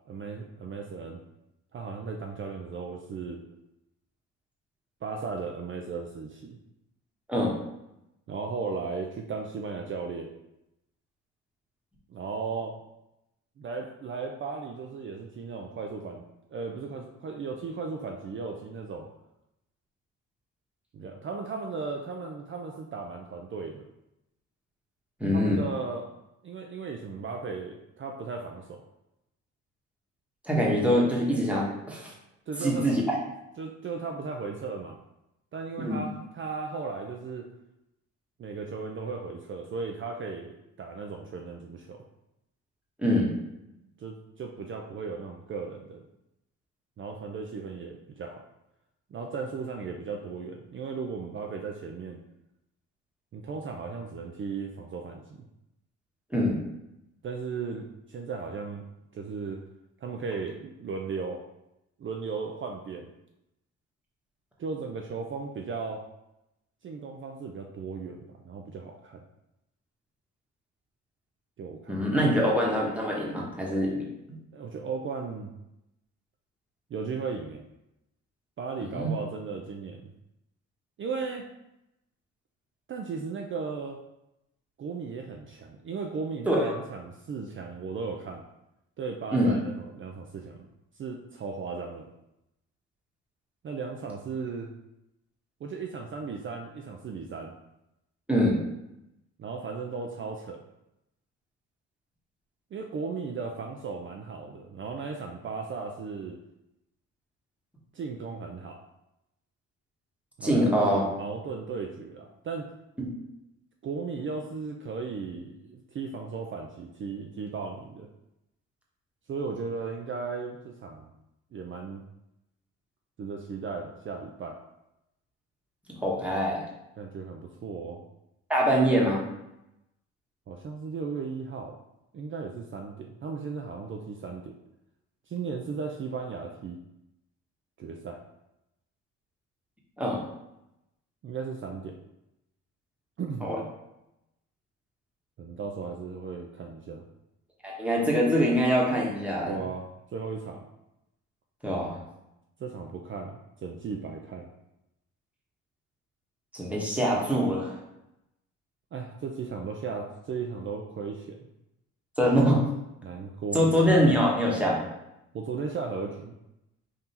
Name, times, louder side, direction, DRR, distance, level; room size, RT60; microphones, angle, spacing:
voice 1, 0.1-1.2 1.7-3.5 5.0-6.6 8.3-10.3 12.1-12.8 13.6-19.1 20.9-23.8 25.3-26.1 26.4-28.8 32.5-32.9 33.6-35.0 35.5-37.5 38.4-42.0 44.0-46.0 47.0-48.4 49.1-52.2 53.3-55.5 57.2-58.8 59.1-59.6 60.0-61.4 62.0-63.1 64.6-66.0 66.8-69.2 71.6-72.5 74.5-75.5 76.9-77.6 78.6-80.0 81.0-81.5 82.9-84.0 84.8-88.4 89.0-90.7 90.9-92.1 93.6-94.7 95.6-97.5 99.4-100.6 102.7-106.4 107.9-108.8 110.4-112.7 113.8-118.1 119.3-121.1 121.5-122.0 123.2-124.6 127.0-128.0 130.5-131.8 132.1-134.6 135.3-136.8 137.8-138.2 141.2-142.0 143.2-143.5 145.4-147.0 149.3-150.7 152.6-154.5 158.9-161.4 163.0-163.6 165.3-166.3, right 5 dB, 40° right, 2 dB, 0.5 m, -36 dB
voice 2, 25.2-25.6 30.4-32.1 32.6-33.0 35.8-36.0 43.0-43.3 56.3-56.6 71.9-74.0 78.9-79.1 86.5-86.7 89.3-89.6 98.3-98.6 110.4-111.0 113.0-113.1 126.0-126.6 128.5-129.2 140.0-140.2 143.4-143.6 147.6-149.5 151.6-152.0 156.5-157.7 162.2-162.6 163.5-164.9, equal, 5° right, -4 dB, 1.2 m, -24 dB
3.7 x 2.7 x 4.3 m, 0.88 s
cardioid pair, 90°, 30 cm